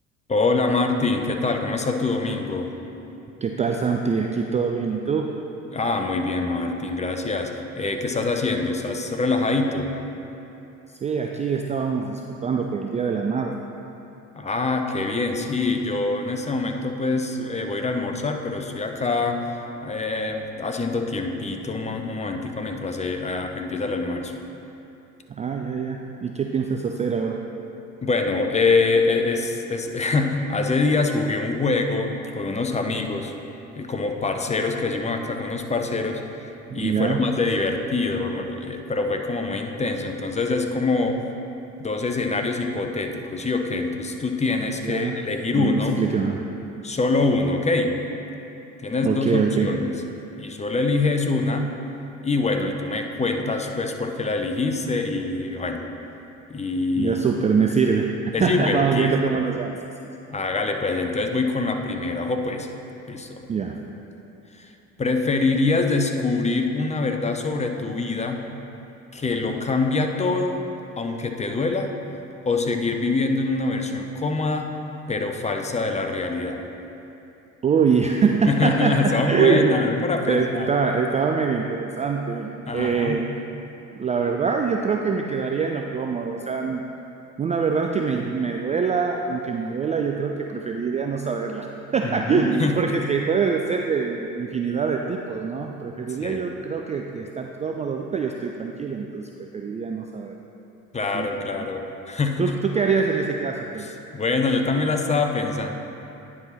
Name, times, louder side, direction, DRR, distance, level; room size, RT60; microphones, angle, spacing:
voice 1, 0.3-2.8 5.6-10.0 14.4-24.4 28.0-33.3 33.8-41.2 41.8-46.0 46.8-48.0 48.8-50.0 50.4-51.7 52.2-55.8 56.5-57.2 58.3-59.4 60.3-62.7 63.1-63.4 64.5-64.7 65.0-68.5 69.1-70.6 71.0-71.9 72.5-74.7 75.1-76.6 78.5-80.7 82.7-83.2 92.0-92.8 96.1-96.4 100.9-102.4 103.8-105.7, left 3 dB, 20° left, 4 dB, 0.6 m, -25 dB
voice 2, 3.4-5.3 11.0-13.6 25.3-27.4 36.7-37.3 44.8-45.2 45.5-46.4 49.0-49.7 57.0-58.1 58.4-59.7 63.5-63.8 77.6-79.7 80.3-83.3 84.0-86.8 87.4-100.4 101.1-101.3 102.4-103.9, right 5 dB, 20° right, 2 dB, 0.3 m, -24 dB
9.4 x 4.8 x 4.2 m, 2.9 s
hypercardioid pair, 60°, 38 cm